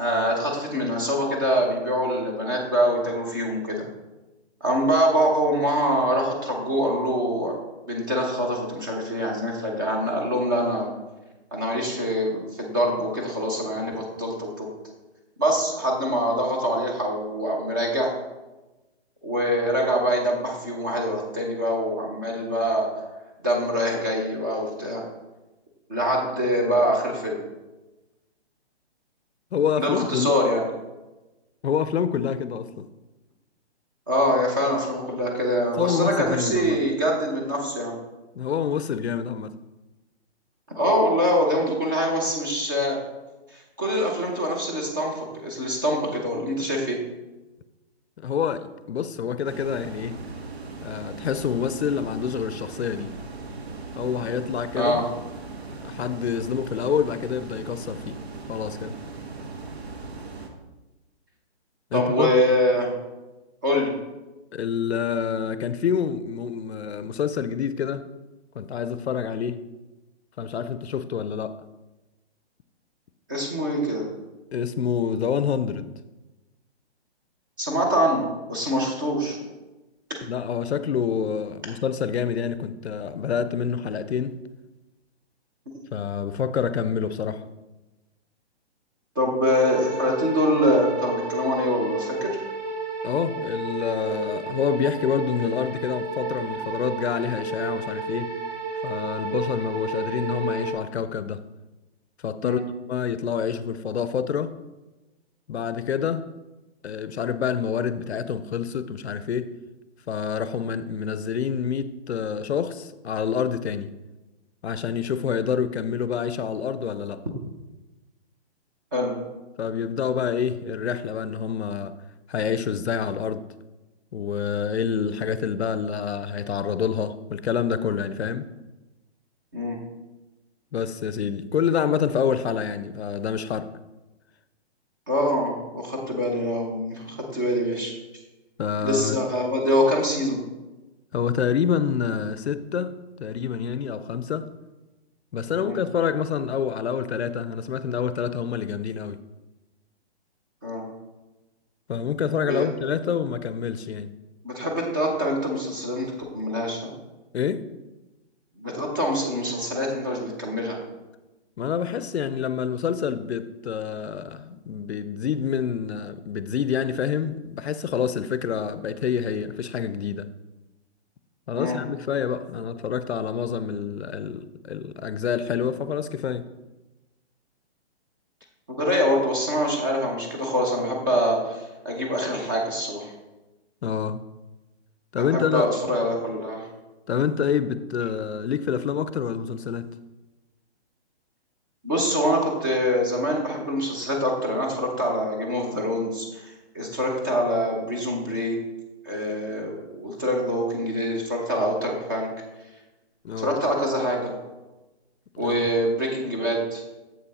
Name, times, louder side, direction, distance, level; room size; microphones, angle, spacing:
voice 1, 0.0-3.8 4.6-7.5 7.9-10.9 11.5-14.7 15.4-18.1 19.2-22.9 23.4-25.0 25.9-27.4 29.8-30.6 34.1-38.0 40.7-43.0 43.5-47.0 54.7-55.0 61.9-62.9 63.6-63.9 73.3-74.0 77.6-79.4 89.2-92.4 102.4-102.6 118.9-119.1 129.5-129.8 135.1-137.9 138.8-140.4 145.6-145.8 150.6-150.8 152.5-152.7 154.4-156.9 158.6-160.8 171.6-171.8 178.7-183.1 185.1-186.7 191.8-198.5 199.0-202.3 203.4-204.3 205.4-206.8, equal, 20° right, 0.8 m, -24 dB
voice 2, 29.5-30.4 31.6-32.9 35.8-36.8 38.3-39.5 48.2-50.2 50.8-53.1 54.0-55.1 55.8-58.2 58.5-58.9 61.9-62.3 64.5-68.0 68.5-69.6 70.4-71.6 74.5-75.9 80.2-84.4 85.9-87.4 93.0-98.3 98.8-101.4 102.2-102.6 102.9-104.6 105.5-106.3 106.8-109.5 110.1-113.9 114.6-117.2 119.6-122.0 122.3-123.4 124.1-128.5 130.7-133.7 138.6-139.2 141.1-144.5 145.3-149.2 151.9-154.1 157.3-157.6 161.6-170.3 171.5-176.5 183.8-184.2 185.1-185.7 187.1-189.9 203.2-203.5 205.3-205.6, left 7 dB, 70° left, 0.6 m, -27 dB
sound 1, 49.4-60.5, right 3 dB, 65° right, 1.3 m, -38 dB
sound 2, 89.5-100.7, right 3 dB, 35° right, 1.3 m, -31 dB
7.6 x 5.6 x 4.1 m
hypercardioid pair, 175°, 34 cm